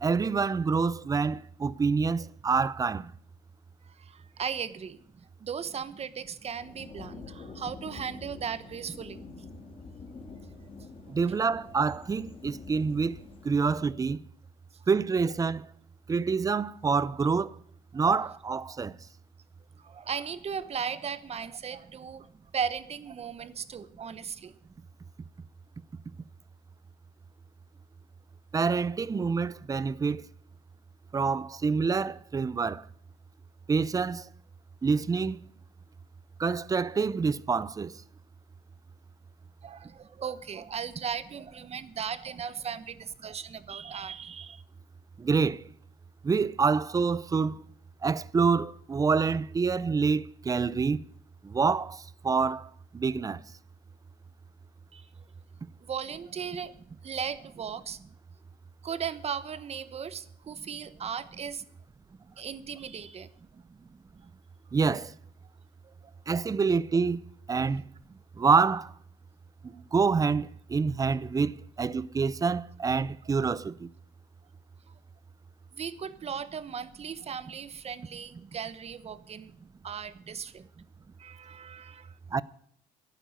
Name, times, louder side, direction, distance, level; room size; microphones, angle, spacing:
voice 1, 0.0-3.1 11.1-13.2 13.4-14.2 14.9-15.6 16.1-17.5 17.9-19.0 28.5-30.2 31.1-32.8 33.7-34.2 34.8-35.4 36.4-37.9 45.2-45.6 46.2-47.6 48.0-51.0 51.4-53.4 64.7-65.1 66.3-67.2 67.5-67.8 68.4-68.9 69.9-73.9 82.3-82.4, right 5 dB, 20° right, 0.5 m, -27 dB
voice 2, 4.0-5.0 5.4-9.2 19.8-22.3 22.5-24.5 39.6-44.6 54.9-55.0 55.9-56.7 57.0-58.0 58.8-61.6 62.4-63.3 75.7-79.5 79.8-80.6 81.2-82.1, right 7 dB, 40° right, 1.0 m, -37 dB
sound 1, 6.6-13.9, left 4 dB, 30° left, 2.1 m, -47 dB
11.5 x 9.2 x 9.3 m
cardioid pair, 110°, 17 cm